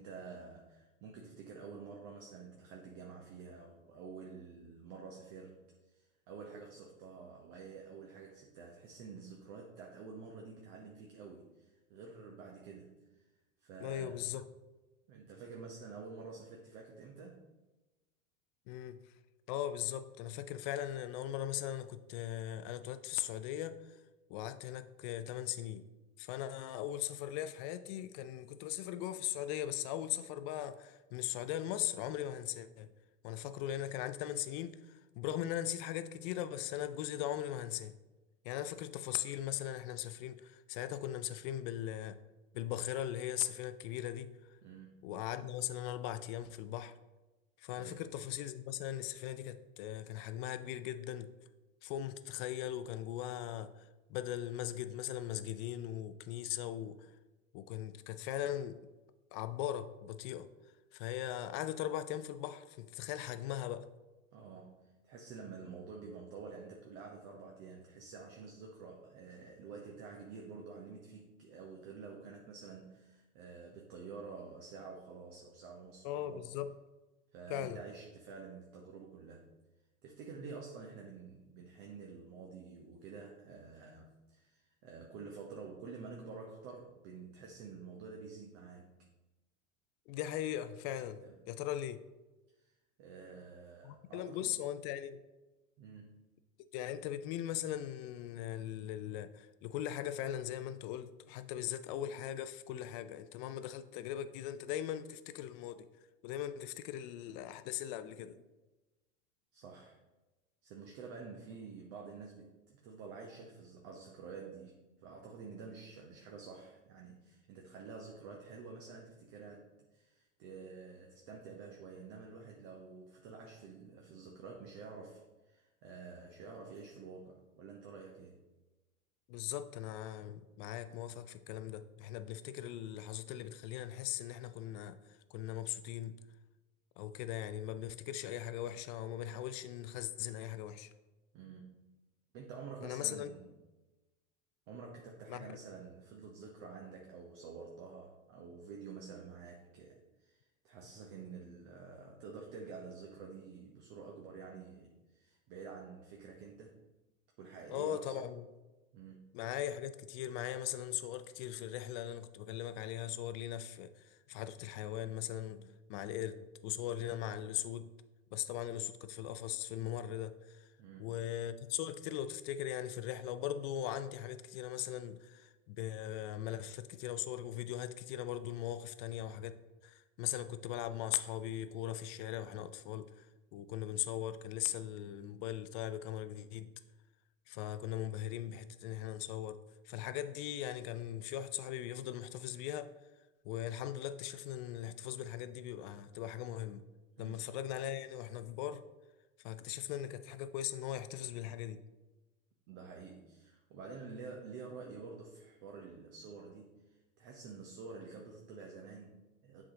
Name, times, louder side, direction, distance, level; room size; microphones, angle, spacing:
voice 1, 0.0-13.3 13.6-14.3 15.1-17.4 44.6-45.0 47.8-48.0 64.3-76.5 77.3-79.5 80.0-89.0 91.2-91.4 92.6-92.7 93.0-94.6 95.8-96.1 109.5-110.0 110.6-128.4 141.3-141.8 142.3-143.6 144.7-156.7 157.4-158.3 158.9-159.3 170.8-171.2 197.2-197.4 202.7-209.6, right 5 dB, 50° right, 1.0 m, -49 dB
voice 2, 13.8-14.5 18.7-19.0 19.5-24.0 24.3-25.8 26.2-32.9 33.2-37.9 38.4-42.2 42.5-44.6 45.0-46.9 47.6-51.3 51.8-57.1 57.5-58.8 59.3-60.5 60.9-63.9 76.0-76.7 77.5-77.8 80.4-80.5 90.1-92.0 93.8-95.2 96.7-105.9 106.2-108.4 129.3-135.0 135.3-136.2 137.0-140.9 142.8-143.3 145.3-145.5 157.7-158.4 159.3-167.9 168.3-170.7 171.0-179.5 179.8-186.7 187.5-189.6 189.8-192.9 193.4-196.8 197.2-198.8 199.4-201.8, left 12 dB, 40° left, 0.4 m, -39 dB
7.8 x 3.6 x 3.7 m
hypercardioid pair, 100°, 40 cm